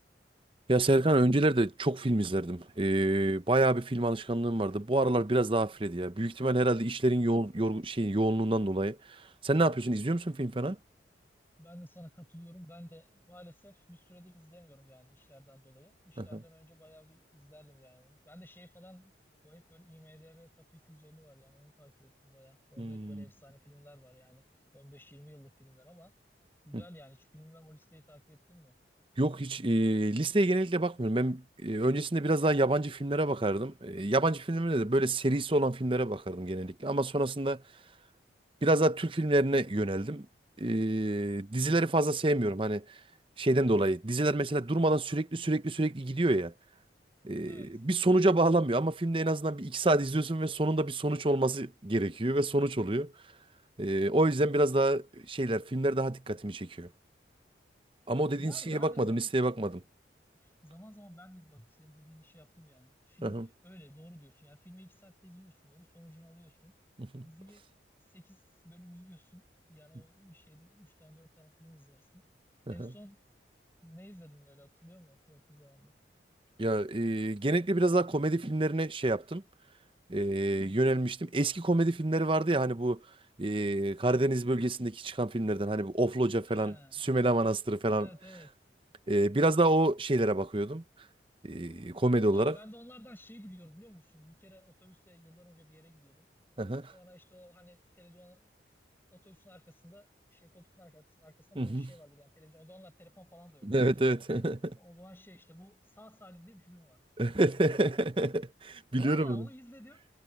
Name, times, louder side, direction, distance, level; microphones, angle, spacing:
voice 1, 0.7-10.8 16.2-16.3 22.8-23.2 29.2-37.6 38.6-40.3 40.6-42.8 43.4-46.5 47.2-53.1 53.8-56.9 58.1-59.8 63.2-63.5 67.0-67.2 72.7-72.9 76.6-79.4 80.1-83.0 83.4-88.1 89.1-90.8 91.4-92.6 96.6-96.9 101.6-101.9 103.6-104.8 107.2-109.5, right 1 dB, 30° right, 0.8 m, -28 dB
voice 2, 11.6-19.1 19.4-24.4 24.7-26.1 26.6-28.7 47.4-47.8 58.4-59.4 60.4-66.7 67.2-67.6 68.1-69.4 69.7-72.1 72.7-73.2 73.8-75.9 86.5-87.0 87.9-88.5 92.3-96.3 96.9-98.5 99.1-104.2 104.8-107.0 109.0-110.1, equal, 10° left, 6.3 m, -54 dB
head